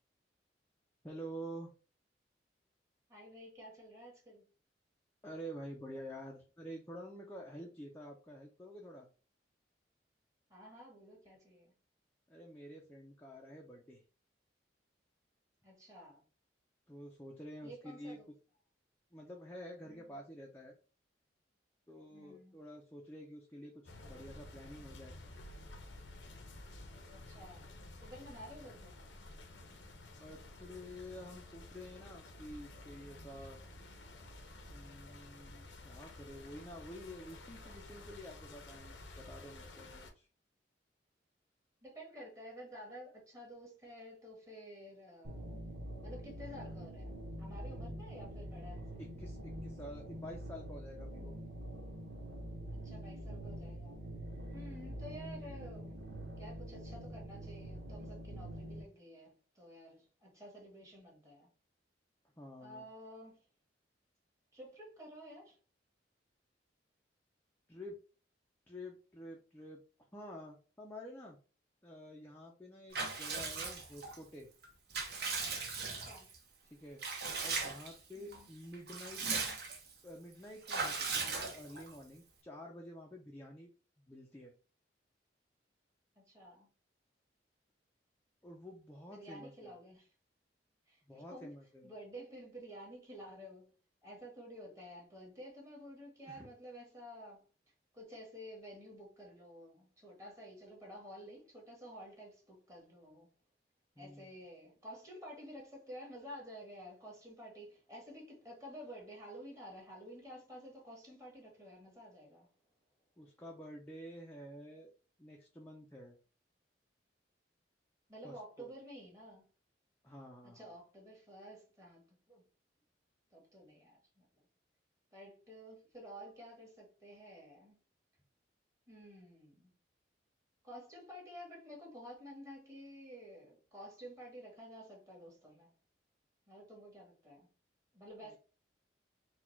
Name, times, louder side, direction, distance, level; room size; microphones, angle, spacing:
voice 1, 1.0-1.7 5.2-9.1 12.3-14.0 16.9-18.2 19.1-20.8 21.9-25.2 30.1-33.6 34.7-40.3 49.0-51.4 54.7-55.0 62.4-62.9 67.7-68.0 68.7-69.8 70.1-71.4 71.8-74.5 76.6-77.0 77.4-79.2 80.0-83.7 84.0-84.5 88.4-89.8 91.1-91.9 96.3-96.5 104.0-104.3 113.2-114.9 115.2-116.2 118.2-118.7 120.0-120.7 138.2-138.4, equal, 10° left, 0.6 m, -49 dB
voice 2, 3.1-4.5 10.5-11.7 15.6-16.2 17.6-18.2 19.8-20.2 22.1-22.6 27.1-27.7 28.0-29.0 41.8-45.6 46.0-47.1 47.4-49.0 52.7-54.0 54.5-56.0 56.3-61.5 62.6-63.4 64.5-65.6 75.9-76.3 78.1-78.5 86.1-86.7 89.1-90.1 90.9-91.6 91.8-93.7 94.0-97.4 97.9-103.3 104.0-112.5 118.1-119.5 120.4-122.0 122.3-122.4 123.3-124.4 125.1-127.8 128.9-129.7 130.6-135.7 136.5-137.5 137.9-138.4, equal, 20° right, 1.6 m, -52 dB
sound 1, 23.9-40.1, left 2 dB, 90° left, 0.9 m, -52 dB
sound 2, 45.2-58.8, right 1 dB, 90° right, 1.1 m, -45 dB
Water / Bathtub (filling or washing) / Liquid, 72.9-74.2 74.6-76.4 77.0-78.0 78.3-78.4 78.7-79.9 80.7-81.9, right 4 dB, 60° right, 1.1 m, -38 dB
4.2 x 2.4 x 4.4 m
head